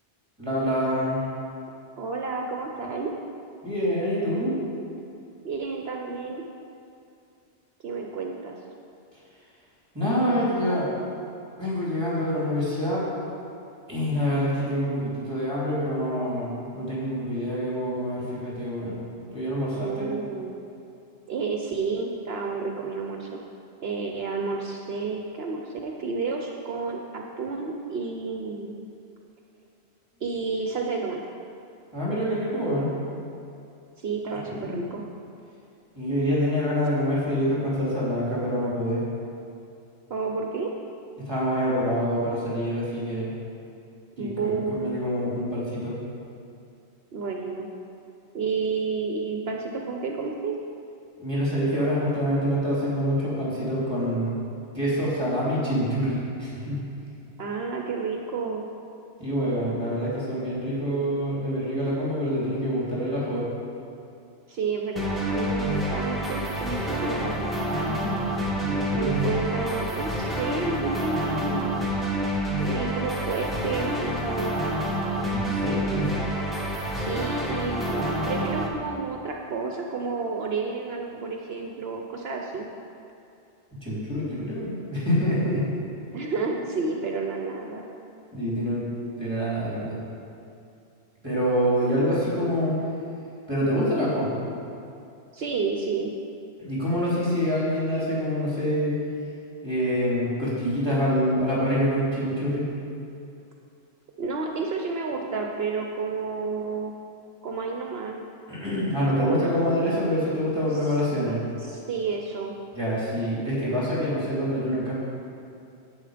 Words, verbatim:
Hola, hola. Hola, ¿cómo estáis? Bien, ¿y tú? Bien, también. ¿Qué me cuentas? Nada, hoy día vengo llegando de la universidad y la verdad es que tengo un poquitito de hambre, pero no, no tengo idea qué puedo comer, fíjate, weón. ¿Tú ya almorzaste? Mm, eh, sí, estaba muy rico mi almuerzo. Eh, almorcé, ¿qué almorcé? Fideos con atún y, y salsa de tomate. Ah, mira qué rico, weón. Sí, estaba súper rico. Y yo ya tenía ganas de comer fideitos con salsa blanca, pero no pude. ¿Cómo por qué? Estaba muy apurado para salir, así que, que co- Bu, comeré como un pancito. bueno. ¿Y, y pancito con qué comiste? Mira, sabes que ahora últimamente me he estado haciendo muchos pancitos con queso, salami y chimichurri. Ah, qué rico. Sí, weón, la verdad es que son bien ricos, es bien rica la comida, pero te tiene que gustar el ajo. Sí, es verdad. A mí no me gusta mucho el chimichurri, la verdad. Encuentro, no sé, un poco como fuerte el sabor. ¿En serio? Sí, prefiero como otras cosas, como orégano, por ejemplo, cosas así. Chimichurri tiene rico. Sí, pero no nada. Y tiene, tiene nada rico. Pero, y algo así como, ¿pero te gusta el ajo? Sí, sí. ¿Y cómo lo haces si alguien hace como, no sé, em, costillitas al- a la parrilla con chimichurri? No, eso sí me gusta, pero como, como ahí nomás. Ah, ¿no te gusta como aderezo, pero sí te gustan las S- preparaciones? Sí, eso. Ya, sí, es que pasa que no sé dónde yo lo encargo.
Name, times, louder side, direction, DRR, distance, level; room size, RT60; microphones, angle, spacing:
voice 1, 0.4-1.2 3.6-4.6 9.9-10.9 11.6-13.0 13.9-19.0 19.3-20.1 31.9-32.9 34.6-34.8 35.9-39.0 41.2-43.3 44.2-45.9 51.2-54.4 54.7-56.8 59.2-63.4 67.8-68.2 68.5-69.3 75.3-76.1 83.7-85.7 88.3-88.9 89.2-90.0 91.2-92.8 93.5-94.3 96.6-99.0 99.6-102.7 108.5-111.4 112.7-114.9, equal, 20° right, -8 dB, 3.1 m, -26 dB
voice 2, 1.9-3.1 5.4-6.4 7.8-8.6 19.8-20.6 21.3-23.4 23.8-28.8 30.2-31.2 34.0-35.0 40.1-40.7 44.2-45.0 47.1-47.7 48.3-50.6 57.4-58.7 64.5-67.5 68.9-71.7 72.5-74.6 76.9-82.7 86.1-87.9 95.3-96.1 104.2-106.9 107.4-108.2 110.8-110.9 111.6-112.5, right 4 dB, 65° right, 1 dB, 0.9 m, -30 dB
sound 1, 65.0-78.7, right 1 dB, ahead, 1.5 m, -28 dB
10.5 x 8.9 x 5.0 m, 2.6 s
omnidirectional pair, 1.2 m